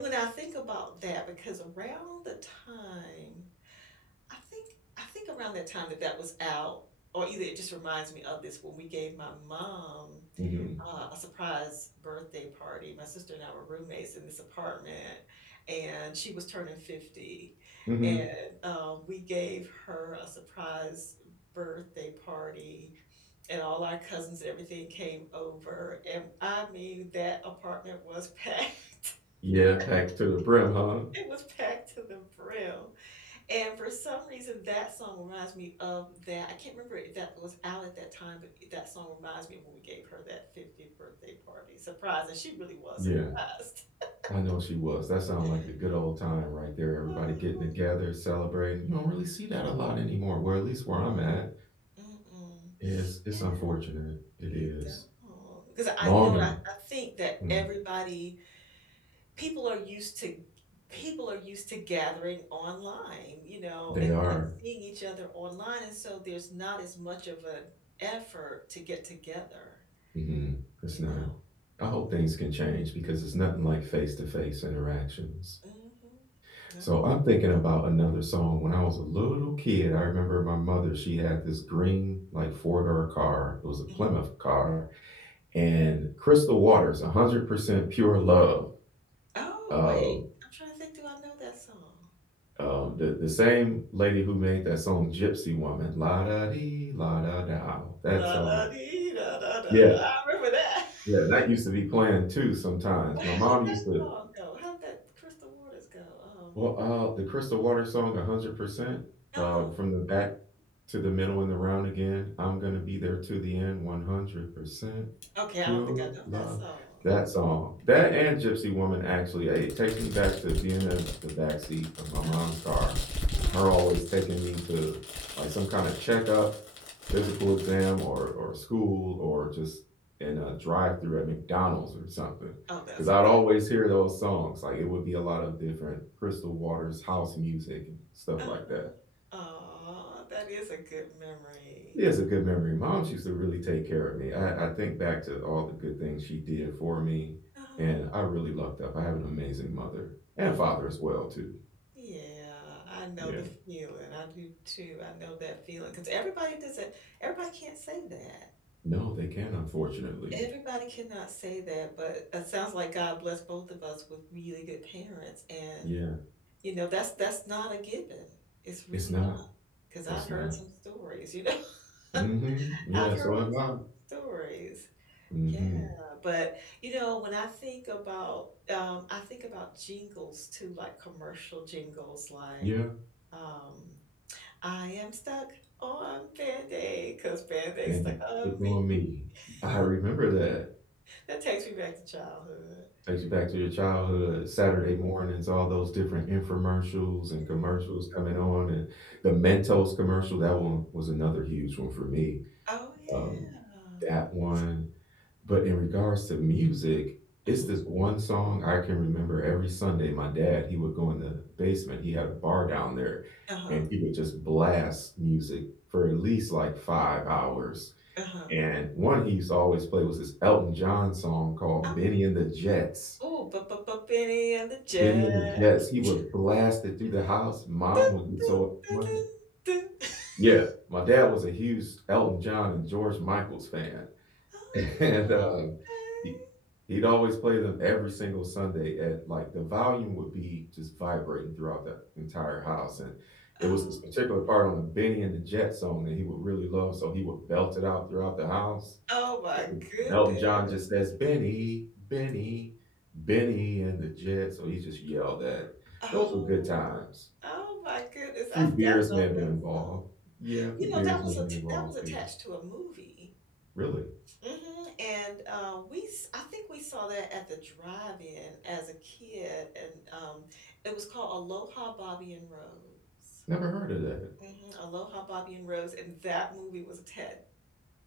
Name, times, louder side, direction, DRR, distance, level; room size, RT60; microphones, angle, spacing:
voice 1, 0.0-4.0 4.3-4.6 5.0-6.8 7.1-29.1 29.7-29.8 31.1-41.1 41.5-43.5 45.5-45.6 47.0-47.7 51.1-51.2 52.0-53.7 54.5-56.5 56.9-59.0 59.4-60.4 60.9-64.4 64.6-67.7 68.0-69.8 70.9-71.3 71.8-72.1 75.6-76.2 76.7-76.9 83.9-84.0 89.3-90.1 90.5-92.1 98.0-101.2 103.2-106.7 109.3-109.8 115.3-116.9 122.2-122.5 123.3-123.9 127.2-127.7 132.7-133.4 138.4-138.9 139.3-142.0 147.5-148.0 150.4-150.7 151.3-151.4 151.9-158.4 160.3-166.0 166.6-168.2 168.6-169.4 169.9-173.8 174.1-182.7 183.3-184.0 184.3-188.8 189.3-189.8 191.1-192.9 194.8-194.9 197.4-198.2 202.7-204.1 207.5-207.8 213.5-213.8 218.1-218.6 221.8-222.0 223.2-225.7 226.0-226.1 227.9-229.3 229.6-230.4 234.5-235.6 235.8-236.5 243.6-244.4 249.1-250.8 256.0-256.8 257.4-259.5 259.7-259.9 260.4-263.3 264.4-272.9 274.4-277.4, right 2 dB, 45° right, 1 dB, 0.9 m, -37 dB
voice 2, 10.4-10.8 17.9-18.2 29.4-31.1 43.0-43.3 44.3-51.4 52.8-55.0 56.0-56.5 57.4-57.6 63.9-64.5 70.1-70.6 70.8-71.3 71.8-75.6 76.4-88.7 89.7-90.2 92.6-98.6 99.7-100.0 101.1-104.0 106.5-109.0 109.4-110.3 110.9-115.1 115.7-116.6 117.0-123.0 123.5-125.0 125.4-126.5 127.1-129.8 130.2-132.5 133.0-138.0 138.3-138.8 141.9-147.3 147.8-150.1 150.4-151.6 153.2-153.5 158.8-160.3 165.8-166.2 168.9-169.4 170.1-170.5 172.1-173.8 175.3-175.9 182.6-182.9 187.9-188.0 188.4-189.2 189.6-190.6 193.1-202.4 203.1-203.5 204.0-204.8 205.4-207.0 207.5-213.4 213.7-215.6 215.9-217.9 218.5-223.2 225.0-228.2 228.5-228.6 228.9-229.0 230.4-234.0 234.7-235.7 236.9-248.9 249.7-249.8 250.1-251.8 252.1-252.7 253.1-255.7 256.1-257.3 258.5-260.0 260.4-262.1 263.8-264.1 273.5-274.3, equal, 20° right, -3 dB, 0.6 m, -28 dB
Fireworks, 115.2-115.3 116.4-116.5 117.8-117.9 119.5-128.3, left 1 dB, 80° left, 1.0 m, -35 dB
3.3 x 2.2 x 2.2 m, 0.39 s
head